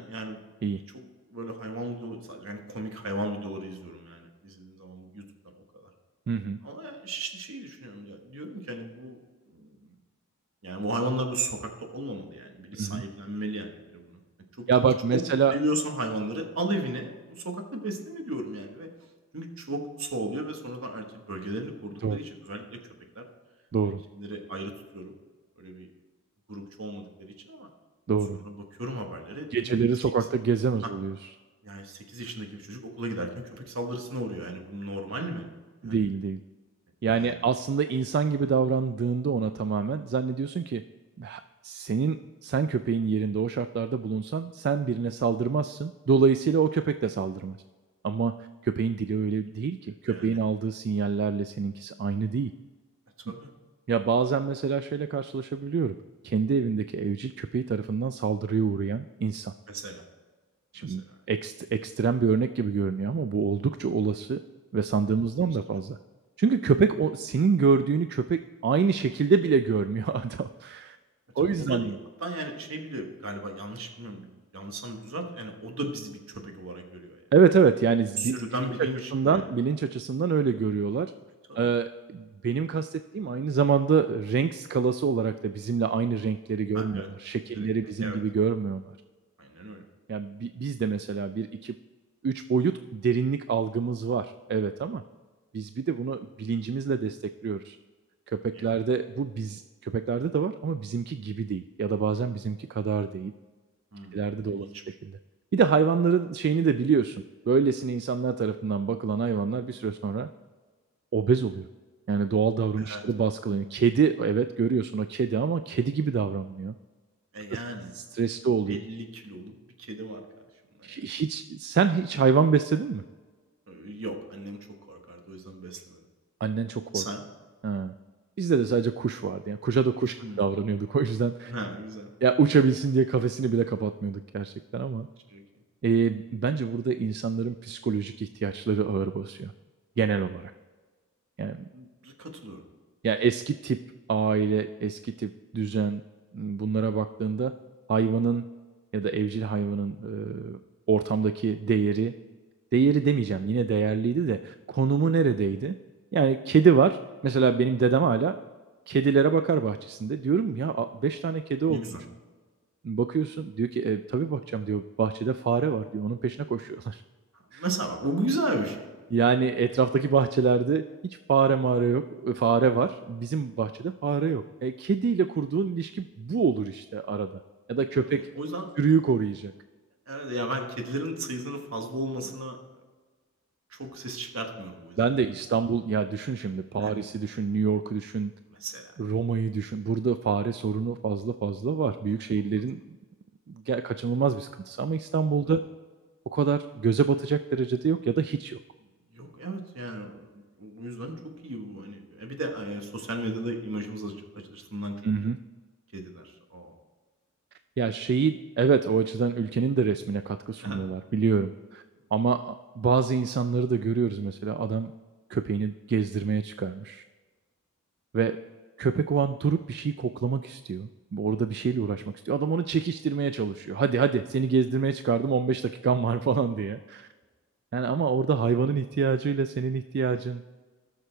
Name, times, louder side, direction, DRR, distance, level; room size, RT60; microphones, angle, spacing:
voice 1, 0.0-0.6 0.9-5.2 5.7-5.9 6.6-9.2 9.5-9.9 10.6-14.2 14.6-14.7 15.1-15.2 15.5-18.9 19.3-22.8 23.1-23.3 23.8-25.1 25.6-25.9 26.5-27.7 28.3-29.9 30.8-30.9 31.6-35.5 35.8-36.1 37.1-37.4 50.1-50.4 53.3-53.5 59.7-60.1 60.8-61.1 65.4-65.6 71.4-77.2 78.2-79.5 81.5-81.7 86.7-87.1 87.5-88.2 89.4-89.8 98.5-98.7 103.9-104.2 104.5-104.8 112.8-113.0 117.3-117.9 118.3-118.4 118.7-120.2 123.7-126.0 126.9-127.2 130.2-130.4 131.5-132.1 135.3-135.4 141.7-142.6 161.7-162.1 167.5-168.9 177.9-178.7 180.1-182.6 183.7-185.0 185.2-185.4 186.8-187.0 188.5-188.9 195.4-195.6 199.1-205.3 205.9-206.7 210.6-210.9, right 1 dB, 70° right, 4 dB, 1.4 m, -35 dB
voice 2, 6.3-6.6 12.7-13.0 14.7-15.6 22.0-22.2 23.7-24.0 28.1-28.4 29.5-31.2 35.8-36.4 37.0-40.8 41.2-47.6 48.0-48.3 48.6-52.5 53.9-55.9 56.2-59.5 60.8-61.0 61.3-64.4 64.7-66.0 66.4-71.0 71.4-71.9 77.3-78.4 79.1-81.1 81.6-88.9 90.1-91.8 92.2-95.0 95.5-97.2 97.4-97.8 98.3-103.3 104.1-104.7 105.0-105.1 105.5-107.2 107.5-110.3 111.1-111.6 112.1-116.7 117.9-118.8 120.8-123.0 126.4-127.0 127.6-127.9 128.4-131.5 132.2-135.1 135.8-139.5 140.0-140.5 141.4-141.7 143.0-143.8 144.1-146.0 146.3-147.5 147.9-148.4 148.9-150.6 150.9-152.1 152.7-155.8 156.1-158.4 158.9-161.8 162.8-167.0 167.5-167.6 169.1-177.4 177.7-178.2 178.8-179.5 185.0-188.3 189.0-192.8 193.5-195.6 196.3-198.6 205.0-205.4 207.8-211.8 212.1-214.9 215.3-217.0 218.1-218.4 218.8-227.1 227.7-230.4, right 6 dB, 50° right, 10 dB, 0.3 m, -26 dB
17.0 x 6.6 x 3.4 m, 1.4 s
head